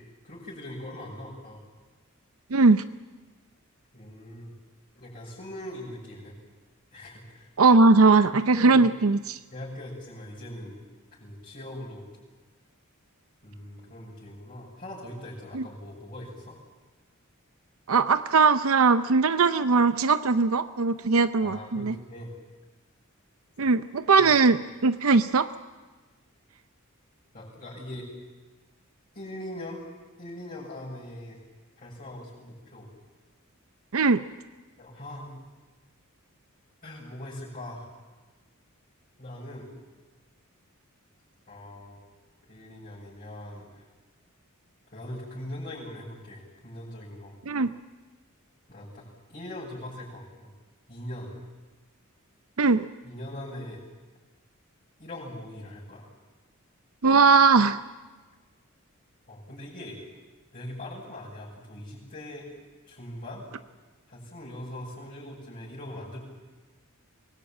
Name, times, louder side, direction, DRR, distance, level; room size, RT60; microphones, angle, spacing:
voice 1, 0.2-1.6 3.9-4.5 5.0-6.3 6.9-7.5 8.5-8.9 9.5-10.8 11.1-12.0 13.4-16.6 21.4-22.3 27.3-28.1 29.1-29.8 30.2-31.4 31.8-32.9 34.8-35.4 36.8-37.9 39.2-39.7 41.5-42.1 42.5-43.8 44.9-47.3 48.7-50.5 50.9-51.3 53.0-53.8 55.0-56.1 59.3-60.0 60.5-62.5 62.9-63.4 64.1-66.2, left 1 dB, 40° left, -8 dB, 7.1 m, -41 dB
voice 2, 2.5-2.8 7.6-9.4 15.5-15.6 17.9-21.9 23.6-25.5 33.9-34.2 47.5-47.7 52.6-52.9 57.0-57.8, right 4 dB, 75° right, 11 dB, 0.7 m, -20 dB
24.0 x 20.0 x 8.9 m, 1.3 s
head